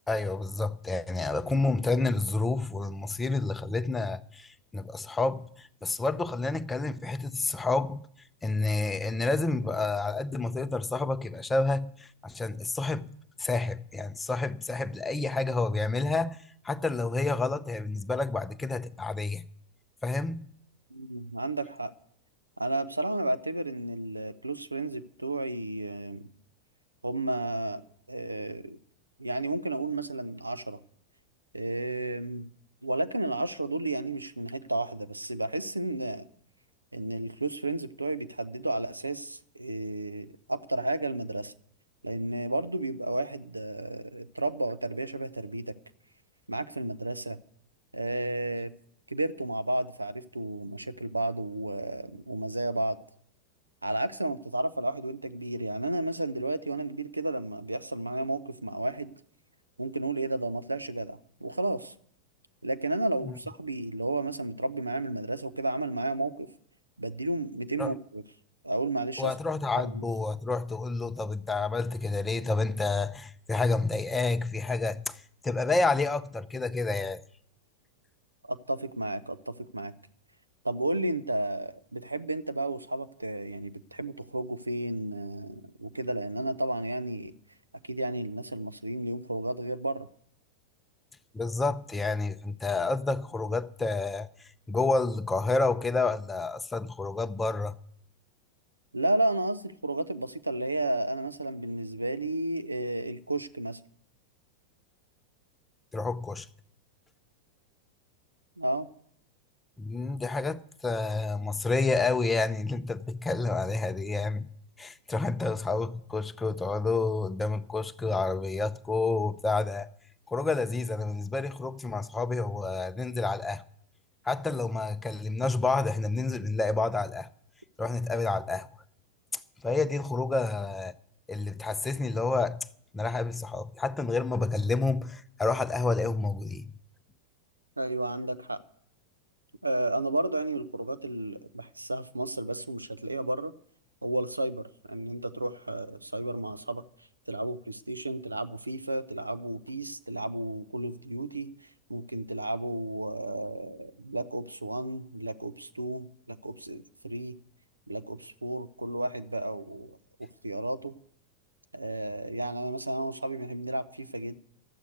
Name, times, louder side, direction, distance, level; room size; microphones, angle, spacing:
voice 1, 0.1-8.0 8.4-16.4 16.6-19.4 20.0-20.5 63.2-63.4 67.8-67.9 69.2-77.2 91.3-97.7 105.9-106.5 109.8-114.5 114.8-119.9 120.3-123.6 124.2-127.3 127.8-128.7 129.6-130.9 131.3-132.6 132.9-136.6, left 3 dB, 10° left, 0.6 m, -29 dB
voice 2, 20.9-21.9 22.6-26.2 27.0-27.8 28.1-28.8 29.2-30.8 31.5-32.5 32.8-36.3 36.9-41.5 42.0-45.7 46.5-47.4 47.9-48.7 49.1-53.0 53.8-59.1 59.8-61.9 62.6-66.5 67.0-68.2 68.6-69.3 69.7-70.0 78.4-79.9 80.6-87.3 87.8-90.1 98.9-103.8 108.6-108.9 137.8-138.6 139.6-143.5 144.0-146.8 147.3-157.3 157.9-160.9 161.7-164.3, right 2 dB, 85° right, 0.6 m, -32 dB
12.0 x 8.3 x 9.2 m
figure-of-eight pair, 90°, 0 cm